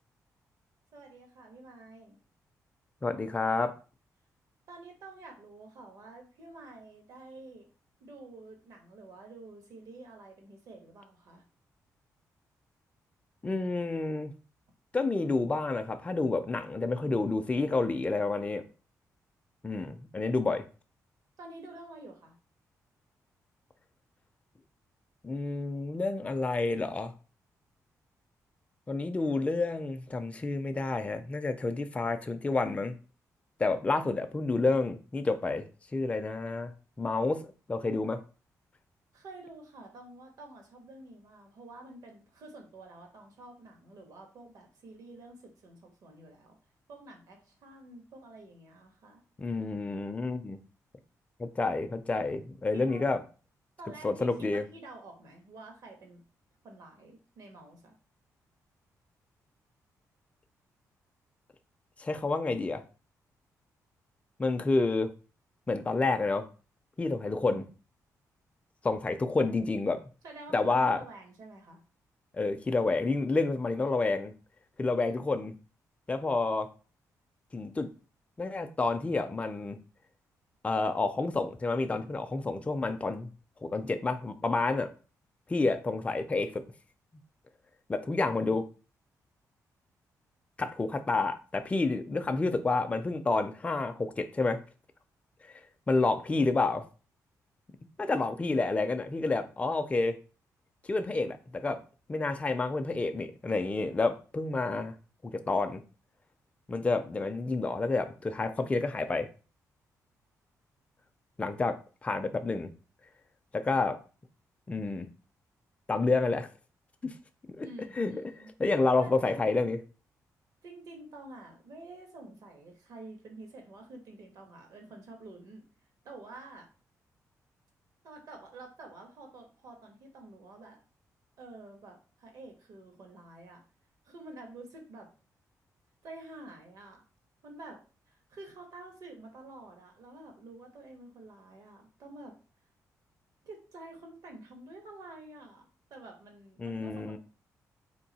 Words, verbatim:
สวัสดีค่ะพี่ไม้สวัสดีครับตอนนี้ต้องอยากรู้ค่ะว่าพี่ไม้ได้ดูหนังหรือว่าดูซีรีส์อะไรเป็นพิเศษหรือเปล่าคะอืมก็มีดูบ้างนะครับถ้าดูแบบหนังจะไม่ค่อยดูดูซีรีส์เกาหลีอะไรประมาณนี้อืมอันนี้ดูบ่อยตอนนี้ดูเรื่องอะไรอยู่คะอืมเรื่องอะไรเหรอตอนนี้ดูเรื่องจำชื่อไม่ได้ฮะน่าจะยี่สิบห้า ยี่สิบเอ็ดมั้งแต่แบบล่าสุดอะเพิ่งดูเรื่องนี่จบไปชื่ออะไรนะเมาส์เราเคยดูมั้ยเคยดูค่ะต้องว่าต้องอะชอบเรื่องนี้มากเพราะว่ามันเป็นคือส่วนตัวแล้วอะต้องชอบหนังหรือว่าพวกแบบซีรีส์เรื่องสืบสวนสอบสวนอยู่แล้วพวกหนังแอคชั่นพวกอะไรอย่างเงี้ยค่ะอืมเข้าใจเข้าใจเออพี่ว่าเรื่องนี้ก็ตอนแรกพี่สนุกดี คิดว่าพี่เดาออกไหมว่าใครเป็นคนร้ายในเมาส์อะใช้คำว่าไงดีอะมันคือเหมือนตอนแรกอะเนาะพี่สงสัยทุกคนสงสัยทุกคนจริงๆแบบแสดงว่าแต่ว่า เป็นคนขี้ระแวงใช่ไหมคะเออขี้ระแวงยิ่งเรื่องมันต้องระแวงคือระแวงทุกคนแล้วพอถึงจุดแม่ตอนที่อ่ะมันเอ่อออกห้องส่งใช่ไหมมีตอนที่มันออกห้องส่งช่วงมันตอนหกตอนเจ็ดบ้างประมาณอ่ะพี่อ่ะสงสัยพระเอกสุดแบบทุกอย่างมันดูขัดหูขัดตาแต่พี่ด้วยความที่รู้สึกว่ามันเพิ่งตอนห้าหกเจ็ดใช่ไหมมันหลอกพี่หรือเปล่าน่าจะหลอกพี่แหละอะไรกันนะพี่ก็เลยแบบอ๋อโอเคคิดว่าเป็นพระเอกแหละแต่ก็ไม่น่าใช่มั้งเป็นพระเอกนี่อะไรอย่างนี้แล้วเพิ่งมาหกเจ็ดตอน มันจะอย่างนั้นจริงเหรอแล้วก็แบบสุดท้ายความคิดก็หายไปหลังจากผ่านไปแป๊บหนึ่งแล้วก็อืมตามเรื่องกันแหละ อืมอืม แล้วอย่างเราเราเราใส่ใครเรื่องนี้จริงๆตองอ่ะไม่ได้สงสัยใครเป็นพิเศษเพราะว่าคือจริงๆตองอ่ะเป็นคนชอบลุ้นแต่ว่าตอนแต่ว่าแล้วแต่ว่าพอตอนพอตอนที่ตองรู้ว่าแบบเออแบบพระเอกคือคนร้ายอ่ะคือมันแบบรู้สึกแบบใจหายอ่ะมันแบบคือเขาตามสืบมาตลอดอ่ะแล้วแบบรู้ว่าตัวเองเป็นคนร้ายอ่ะต้องแบบจิตใจคนแต่งทำด้วยอะไรอ่ะแต่แบบมันอืมันก็สนุกม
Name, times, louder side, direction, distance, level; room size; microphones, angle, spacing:
voice 1, 0.9-2.2 4.7-7.7 8.0-11.5 21.4-22.4 39.1-46.6 46.9-49.2 52.7-53.0 53.8-56.2 56.6-58.0 70.2-71.8 117.6-118.5 119.0-119.4 120.6-125.6 126.0-126.7 128.0-130.8 131.4-133.6 134.0-135.1 136.0-137.0 137.4-137.8 138.1-142.4 143.4-147.2, right 2 dB, 70° right, 1.3 m, -49 dB
voice 2, 3.0-3.7 13.4-14.3 14.9-18.6 19.6-20.7 25.2-27.1 28.9-33.0 33.6-38.2 49.4-50.6 51.4-53.2 54.0-54.6 62.0-62.8 64.4-65.1 65.7-66.5 67.0-67.7 68.8-70.0 70.5-71.0 72.3-74.3 74.8-75.5 76.1-76.7 77.5-77.9 78.4-79.8 80.6-83.3 83.6-84.9 85.5-86.6 87.9-88.6 90.6-94.6 95.4-95.5 95.9-96.8 98.0-100.2 100.9-101.8 102.1-104.9 105.3-105.8 106.7-109.3 111.4-112.7 113.5-114.0 114.7-115.1 115.9-116.5 117.0-117.1 117.6-117.7 118.0-118.2 118.6-119.8 146.6-147.2, left 3 dB, 20° left, 0.4 m, -29 dB
3.7 x 2.6 x 4.1 m
cardioid pair, 100°, 6 cm